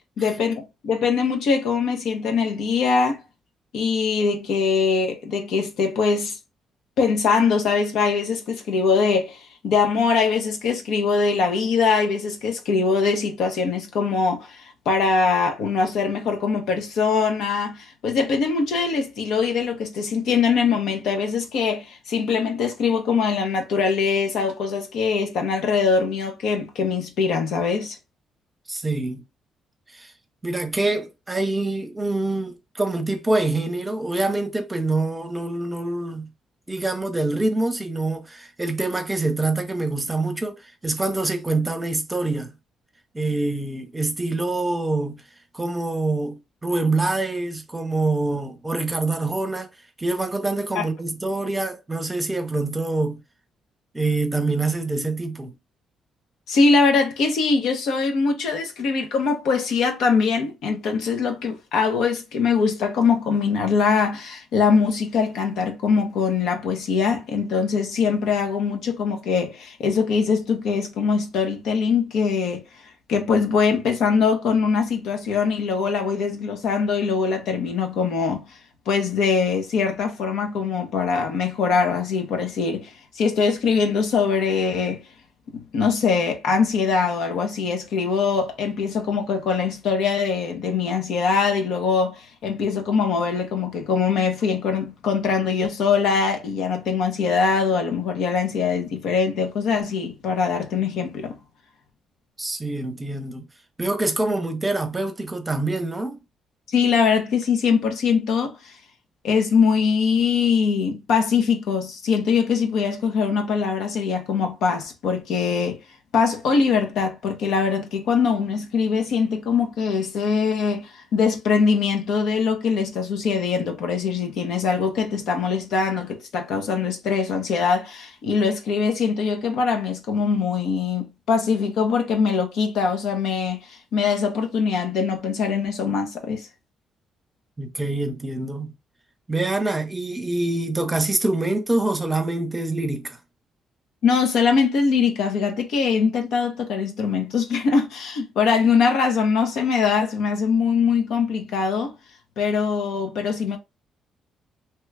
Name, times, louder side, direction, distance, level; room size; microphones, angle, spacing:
voice 1, 0.2-3.2 3.7-6.4 7.0-28.0 50.7-50.9 56.5-72.6 73.1-78.4 78.9-85.0 85.5-101.4 106.7-108.7 109.2-115.8 116.1-136.5 144.0-151.9 152.4-153.6, left 5 dB, 80° left, 0.7 m, -22 dB
voice 2, 28.7-29.2 30.0-30.1 30.4-36.3 36.7-42.5 43.1-45.2 45.5-49.7 50.0-53.2 53.9-55.6 102.4-103.4 103.8-106.2 137.6-138.7 139.3-143.2, right 2 dB, 20° right, 0.7 m, -25 dB
2.9 x 2.3 x 3.2 m
cardioid pair, 90°, 0 cm